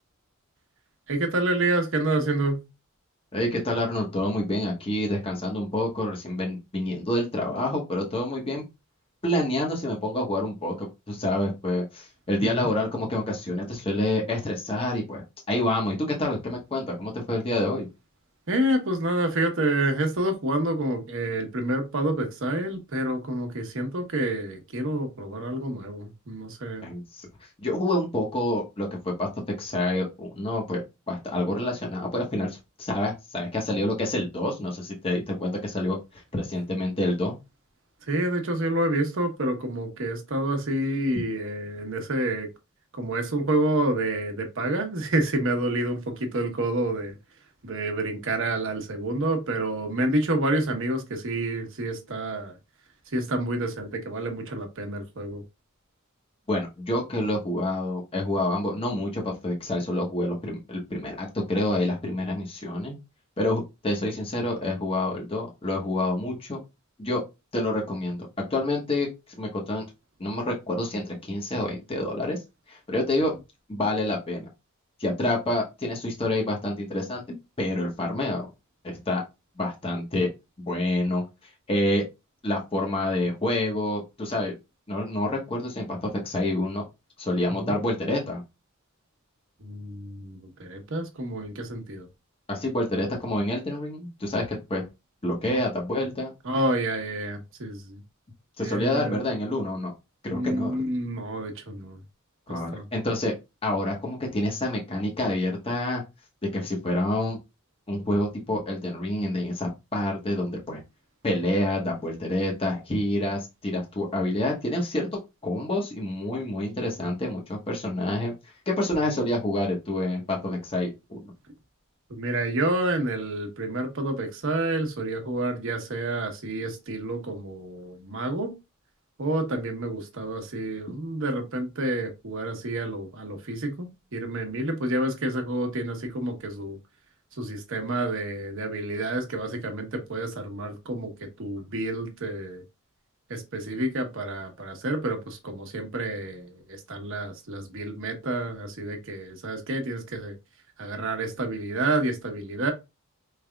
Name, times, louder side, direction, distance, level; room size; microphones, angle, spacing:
voice 1, 1.1-2.6 12.4-12.7 18.5-26.9 38.0-42.5 42.9-47.2 47.6-52.6 53.1-55.4 87.6-87.7 89.6-92.1 95.5-95.6 96.4-98.0 98.6-99.2 100.3-102.0 102.7-102.8 122.1-128.5 129.2-136.8 137.3-142.6 143.3-150.3 150.8-152.7, right 1 dB, 65° right, 1.0 m, -28 dB
voice 2, 3.3-8.6 9.2-17.9 26.8-27.3 27.6-29.3 29.6-37.3 56.5-63.0 63.4-66.6 67.0-67.2 67.5-69.1 69.4-69.8 70.2-72.4 72.7-73.3 73.7-74.5 75.0-78.5 78.8-79.2 79.6-80.3 80.6-81.2 81.7-82.1 82.4-84.5 84.9-86.8 87.2-88.4 92.5-94.8 95.2-96.3 98.6-99.9 100.2-100.7 102.5-103.3 103.6-106.0 106.5-107.4 107.9-110.8 111.2-115.1 115.4-118.3 118.8-121.2, left 1 dB, 25° left, 0.9 m, -28 dB
4.8 x 3.3 x 2.3 m
head